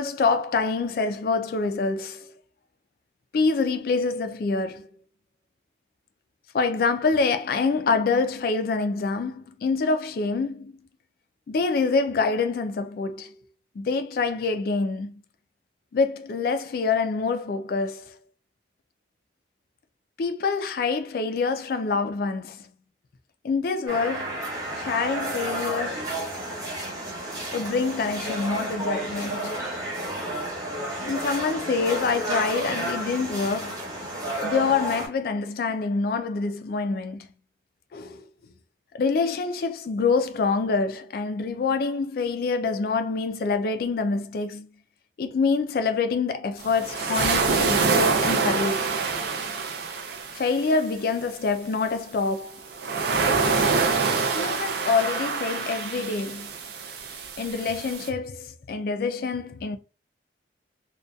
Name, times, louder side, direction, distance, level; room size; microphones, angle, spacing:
voice 1, 0.0-2.3 3.3-4.9 6.5-10.8 11.5-13.3 13.8-15.1 15.9-18.2 20.2-22.6 23.4-24.5 24.8-26.1 27.5-29.7 31.0-33.8 34.4-37.3 37.9-38.2 38.9-44.7 45.2-48.9 50.3-52.6 54.3-56.5 57.4-59.8, left 4 dB, 55° left, 0.3 m, -26 dB
sound 1, 23.9-35.1, right 1 dB, 20° right, 0.8 m, -31 dB
sound 2, 46.6-50.7 52.7-58.1, right 4 dB, 60° right, 0.4 m, -26 dB
2.6 x 2.2 x 2.2 m
head